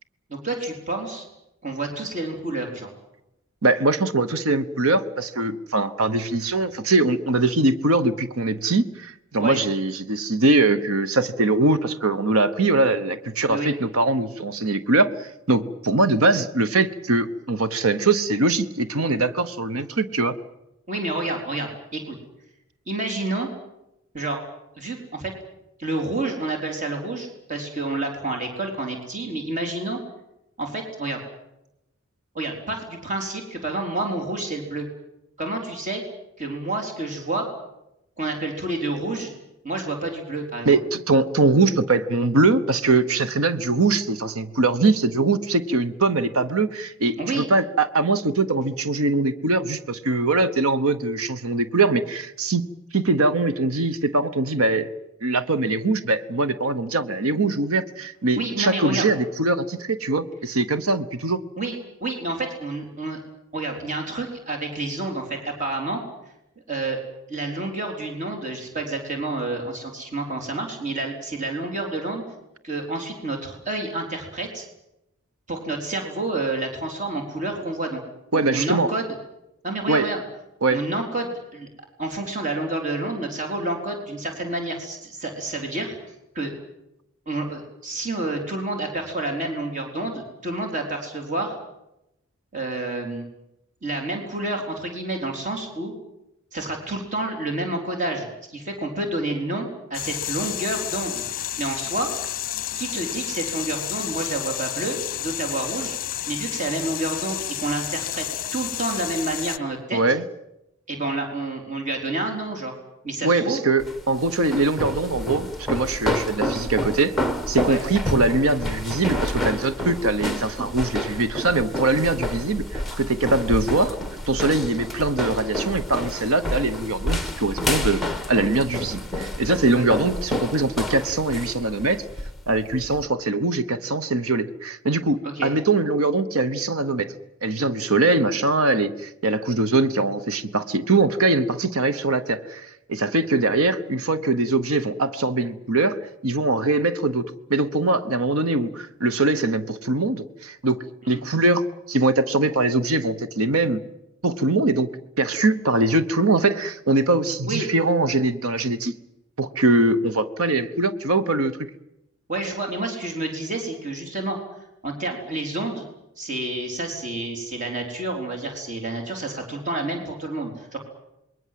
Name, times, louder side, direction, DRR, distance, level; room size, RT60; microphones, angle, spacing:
voice 1, 0.3-1.3 1.6-2.9 9.4-9.6 13.5-13.7 20.9-22.1 22.9-23.5 24.1-24.4 24.8-25.3 25.8-30.0 30.6-31.2 32.3-34.9 35.4-36.0 36.4-37.5 38.2-39.3 39.6-40.8 47.2-47.5 58.4-59.1 61.6-61.7 62.0-63.2 63.5-66.0 66.7-67.0 67.3-72.2 72.6-74.6 75.5-78.0 78.3-79.1 79.6-80.2 80.7-81.7 82.0-85.9 86.3-86.5 87.3-91.5 92.5-93.3 93.8-95.9 96.5-101.2 101.6-102.1 102.8-106.0 106.3-108.2 108.5-110.0 110.9-112.7 113.0-113.7 117.6-117.8 129.7-129.9 135.2-135.5 157.4-157.7 162.3-164.4 164.8-165.9 166.2-170.8, right 2 dB, 35° right, 2 dB, 4.2 m, -29 dB
voice 2, 3.6-20.3 40.6-54.9 55.2-61.4 78.3-78.9 79.9-80.1 80.6-80.8 109.9-110.2 113.2-117.1 117.5-124.0 124.3-128.0 128.3-132.0 132.5-137.1 137.4-153.8 154.2-154.9 155.2-158.9 159.4-161.6, right 2 dB, 80° right, 13 dB, 1.2 m, -22 dB
sound 1, 99.9-109.6, left 12 dB, 40° left, 0.8 m, -31 dB
sound 2, 113.8-133.0, left 1 dB, ahead, 1.3 m, -29 dB
27.0 x 21.5 x 7.7 m, 0.88 s
head